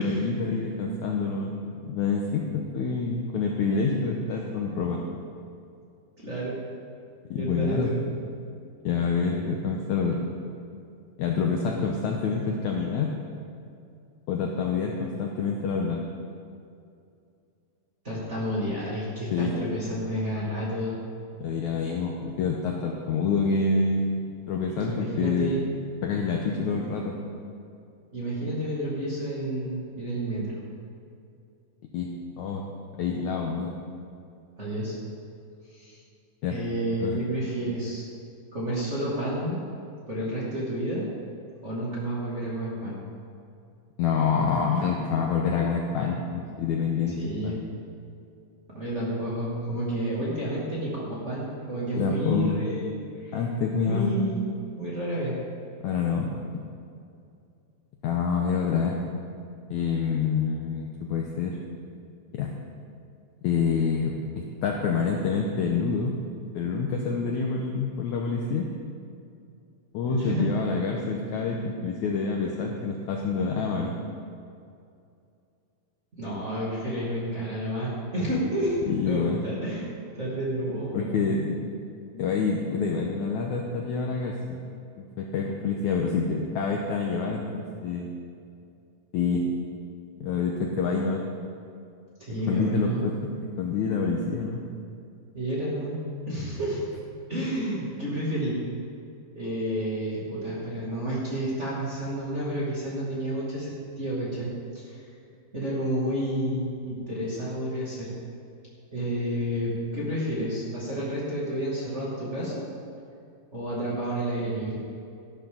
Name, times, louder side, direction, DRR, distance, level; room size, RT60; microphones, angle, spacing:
voice 1, 0.0-5.0 7.3-7.9 8.8-10.2 11.2-13.1 14.3-16.0 19.3-19.5 21.4-24.0 24.5-25.5 26.0-27.1 31.9-32.1 32.4-32.6 33.0-33.7 36.4-36.5 37.0-37.2 44.0-47.2 47.4-47.6 51.9-52.6 53.3-54.1 55.8-56.7 58.0-59.0 59.7-61.6 62.3-62.5 63.4-66.1 66.5-68.7 69.9-73.9 78.9-79.4 80.9-81.6 82.1-84.6 85.0-88.1 89.1-89.5 90.2-91.2 92.5-93.1 93.6-94.6, left 5 dB, 75° left, 0 dB, 1.8 m, -27 dB
voice 2, 6.2-6.5 7.4-7.9 18.0-21.0 24.9-25.7 26.6-26.7 28.1-30.5 34.6-35.0 35.7-36.0 36.5-38.0 38.5-39.6 40.1-41.0 41.6-43.0 47.2-47.6 48.7-52.9 53.2-53.4 53.8-54.5 54.8-55.4 70.0-70.5 76.1-81.2 92.2-93.0 95.3-96.0 96.3-96.8 97.3-98.6 99.3-105.0 105.5-108.2 108.9-112.7 113.5-114.8, right 1 dB, 25° right, -8 dB, 2.0 m, -30 dB
14.0 x 12.0 x 3.9 m, 2.5 s
omnidirectional pair, 4.3 m